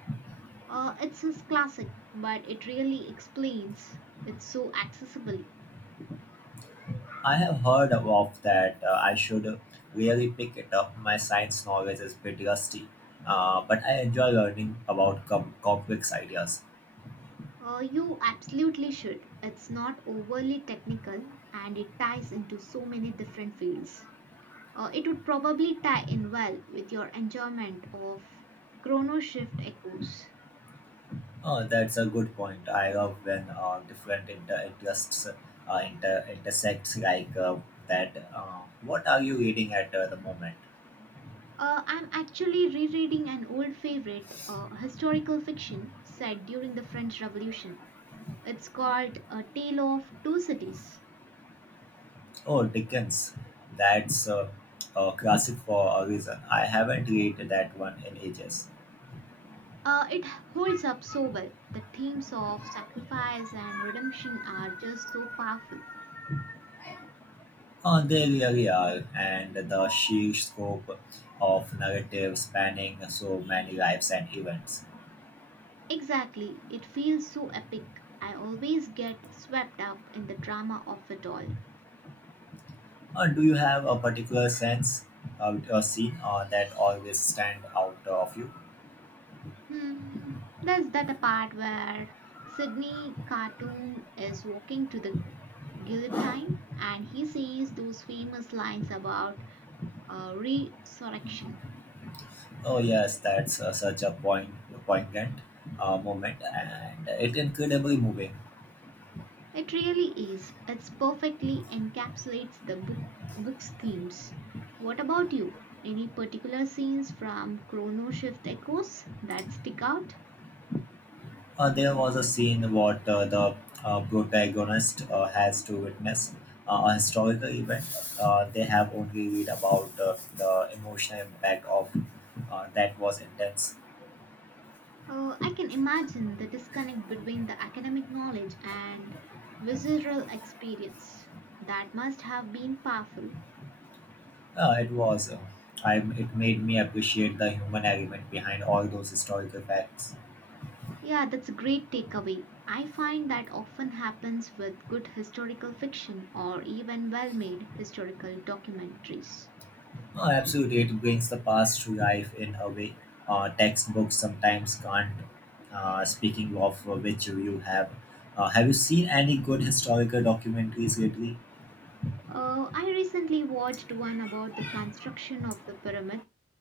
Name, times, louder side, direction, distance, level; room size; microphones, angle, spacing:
voice 1, 0.7-4.0 4.2-5.4 17.6-19.2 19.4-24.0 24.7-28.2 28.8-30.3 41.6-44.2 44.5-45.9 46.2-47.8 48.4-51.0 59.8-62.8 63.1-65.8 75.9-77.8 78.2-81.5 89.7-90.3 90.6-92.1 92.5-95.2 95.8-99.6 100.1-101.6 109.5-113.0 113.3-114.3 114.8-115.5 115.8-120.2 135.1-139.1 139.6-141.3 141.6-143.4 151.0-159.5 172.3-176.2, right 5 dB, 80° right, 0.4 m, -33 dB
voice 2, 7.1-9.5 9.9-10.3 10.7-12.6 13.3-16.5 31.4-33.8 34.1-34.2 34.5-35.2 35.7-37.6 37.9-38.1 38.3-40.5 52.5-53.2 53.8-54.5 55.0-57.9 58.2-58.3 60.7-60.8 63.6-63.9 64.3-64.6 66.2-66.4 67.8-70.8 71.4-74.6 83.1-85.0 85.4-88.5 92.5-92.7 96.1-96.4 102.6-104.5 104.9-105.3 105.8-106.8 107.1-108.3 121.6-123.5 123.8-126.2 126.7-127.8 128.2-131.8 132.5-133.7 144.6-145.4 145.8-149.8 160.2-162.9 163.3-165.1 165.7-167.9 168.4-171.3 174.5-174.8, left 1 dB, 10° left, 0.3 m, -27 dB
2.3 x 2.2 x 3.3 m
head